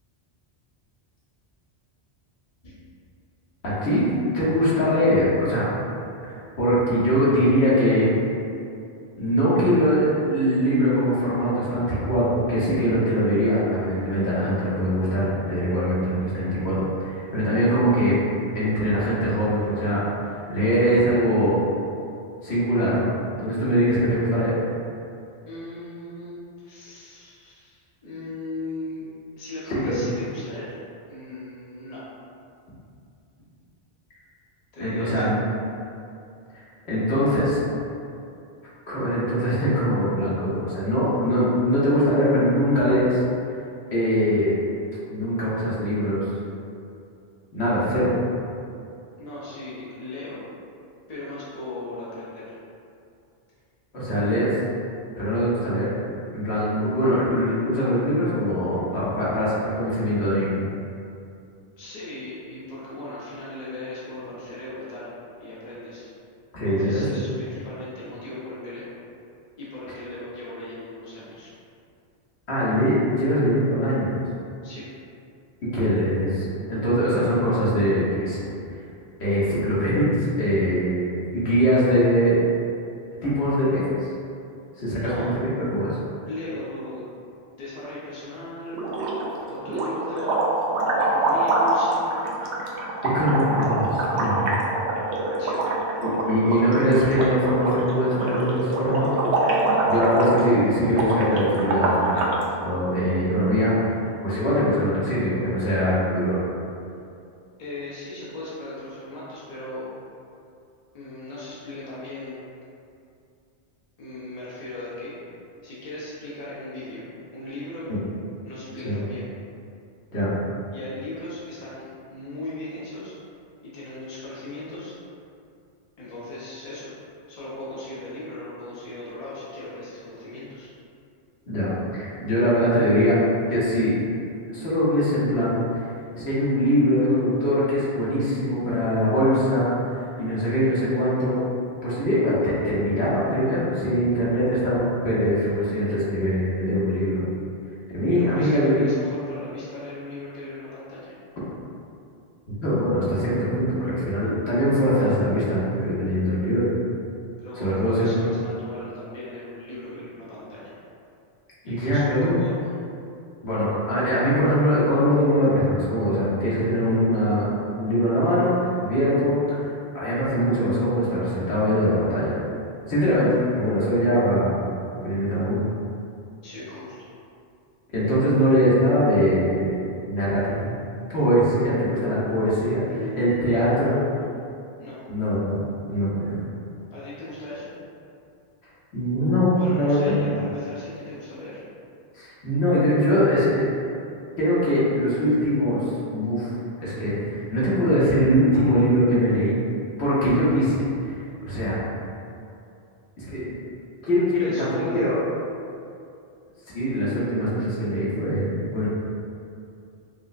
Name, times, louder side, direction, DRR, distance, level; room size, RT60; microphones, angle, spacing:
voice 1, 3.6-4.1 4.3-5.7 6.6-8.1 9.2-18.2 18.5-21.6 22.4-24.5 29.7-30.1 34.8-35.4 36.9-37.6 38.9-43.2 43.9-44.5 45.1-46.3 47.5-48.1 53.9-54.5 55.2-55.9 56.3-60.6 66.5-67.1 72.5-74.2 75.6-78.5 79.2-82.4 83.2-83.9 84.8-86.0 93.0-94.5 96.0-99.1 99.8-102.2 102.6-106.4 117.8-118.0 118.8-119.0 120.1-120.3 131.5-133.2 133.5-134.0 134.5-135.9 136.2-141.4 141.8-147.2 147.9-148.8 152.5-156.7 157.6-158.2 161.7-162.4 163.4-167.5 167.8-169.6 169.9-172.4 172.9-174.6 175.0-175.6 177.9-179.8 180.1-180.7 181.1-182.8 183.2-184.0 185.1-185.6 185.9-186.4 188.9-190.4 192.1-193.7 194.4-199.5 200.0-201.2 201.5-201.8 203.2-203.6 204.0-205.2 206.7-208.9, equal, 75° left, -9 dB, 1.3 m, -22 dB
voice 2, 25.4-29.1 29.4-30.8 31.1-32.0 34.7-35.3 49.2-50.4 51.1-52.5 61.8-65.1 65.4-66.1 66.6-68.9 69.6-71.5 74.6-74.8 84.9-85.4 86.2-87.1 87.6-88.8 89.5-90.6 91.0-92.3 95.4-95.6 95.9-96.0 107.6-109.9 110.9-112.4 114.0-115.3 115.6-117.1 117.3-117.9 118.4-119.3 120.7-123.1 123.7-124.9 126.0-126.9 127.3-130.7 148.1-151.2 153.5-153.6 157.4-160.7 161.6-162.7 176.4-177.0 182.8-184.5 184.8-185.0 186.9-187.7 189.5-191.6 204.3-205.1, left 2 dB, 40° left, -9 dB, 0.8 m, -37 dB
sound 1, 88.7-89.4 89.7-102.4, right 2 dB, 80° right, 0.8 m, -24 dB
5.0 x 2.0 x 2.5 m, 2.5 s
omnidirectional pair, 1.1 m